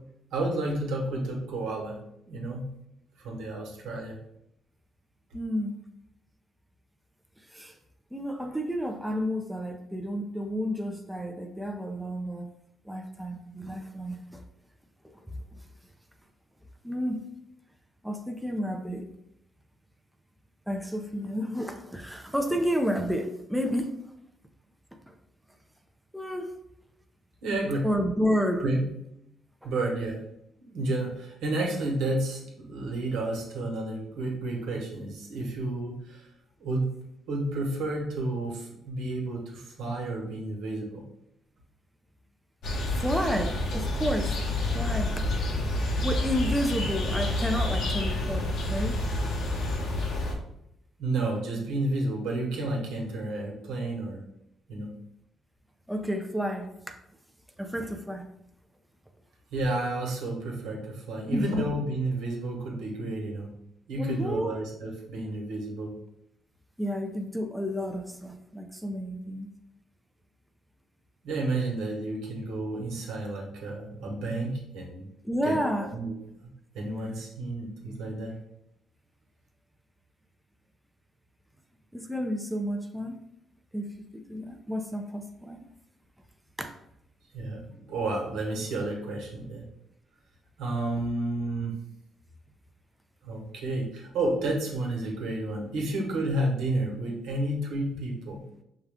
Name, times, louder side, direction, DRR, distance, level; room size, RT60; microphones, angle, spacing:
voice 1, 0.3-2.0 2.3-2.7 3.2-4.2 27.4-27.9 28.6-28.9 29.6-30.2 30.6-36.3 36.6-36.9 37.3-41.0 51.0-54.2 54.7-54.9 59.5-63.5 63.9-66.0 71.2-75.1 75.4-75.6 75.9-76.2 76.7-78.4 87.3-89.6 90.6-91.7 93.2-98.4, right 2 dB, 85° right, -1 dB, 1.2 m, -31 dB
voice 2, 5.3-5.8 7.5-7.7 8.1-12.5 12.8-14.4 15.1-15.2 16.8-17.2 18.0-19.1 20.7-23.9 25.1-25.2 26.1-26.5 27.8-28.7 29.6-29.7 43.0-44.4 44.7-45.3 46.0-49.0 55.9-56.7 57.6-58.3 61.3-61.6 64.0-64.5 66.8-69.5 75.2-75.9 81.9-83.2 83.7-85.6 86.6-86.7, equal, 5° right, 4 dB, 0.5 m, -31 dB
sound 1, 42.6-50.3, left 1 dB, 70° left, 0.9 m, -28 dB
5.6 x 2.4 x 3.5 m, 0.80 s
cardioid pair, 90°, 0 cm